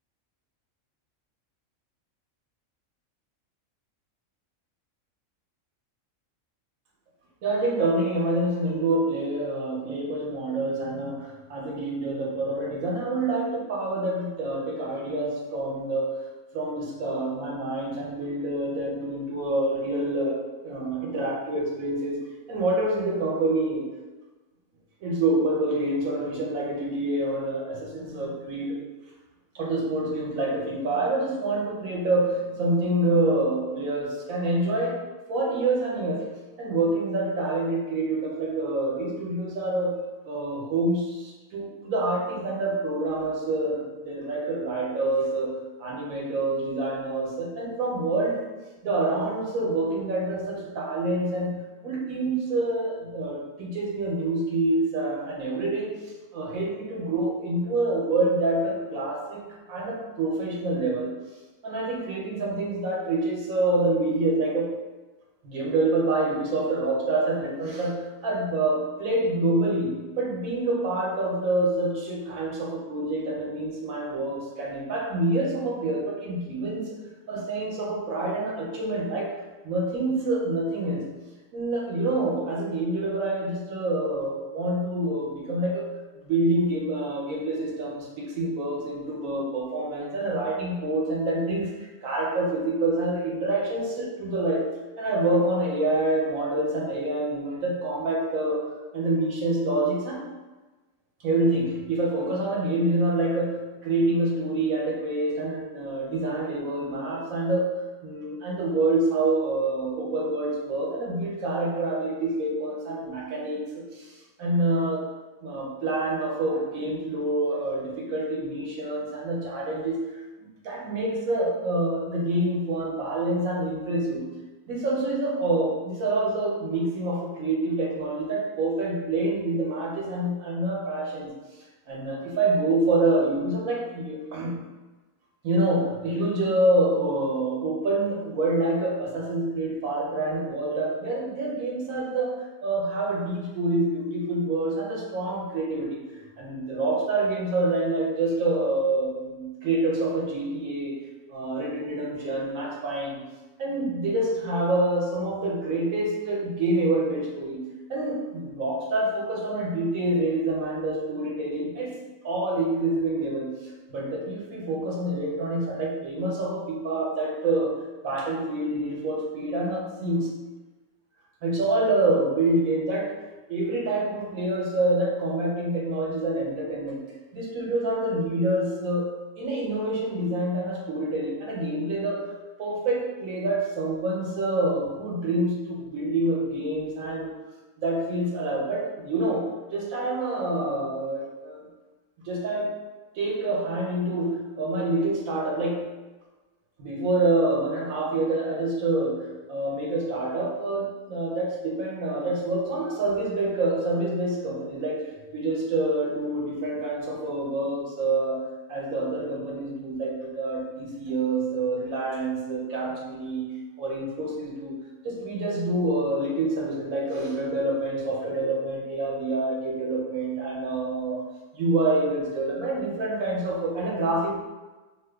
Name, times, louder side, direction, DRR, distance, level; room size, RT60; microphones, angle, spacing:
voice 1, 7.4-16.1 16.5-20.4 20.6-22.2 22.5-23.9 25.0-28.8 29.5-35.0 35.3-36.3 36.6-39.9 40.3-48.4 48.8-51.5 51.8-56.0 56.3-61.1 61.6-64.7 65.4-77.0 77.3-79.3 79.6-81.0 81.5-85.9 86.2-94.7 95.0-98.6 98.9-100.2 101.2-107.7 108.0-114.1 114.4-115.0 115.4-120.0 120.6-124.3 124.7-131.3 131.9-134.6 135.4-142.4 142.6-146.0 146.4-151.0 151.3-153.2 153.6-157.6 157.9-161.9 162.2-167.8 168.0-170.3 171.4-173.1 173.5-177.0 177.3-179.1 179.4-182.3 182.6-187.3 187.8-191.6 192.2-192.7 193.2-195.8 196.8-205.0 205.3-208.4 208.7-213.4 213.8-214.8 215.0-221.2 221.5-224.3, right 2 dB, 80° right, -3 dB, 1.2 m, -27 dB
2.9 x 2.2 x 3.3 m, 1.2 s
omnidirectional pair, 1.4 m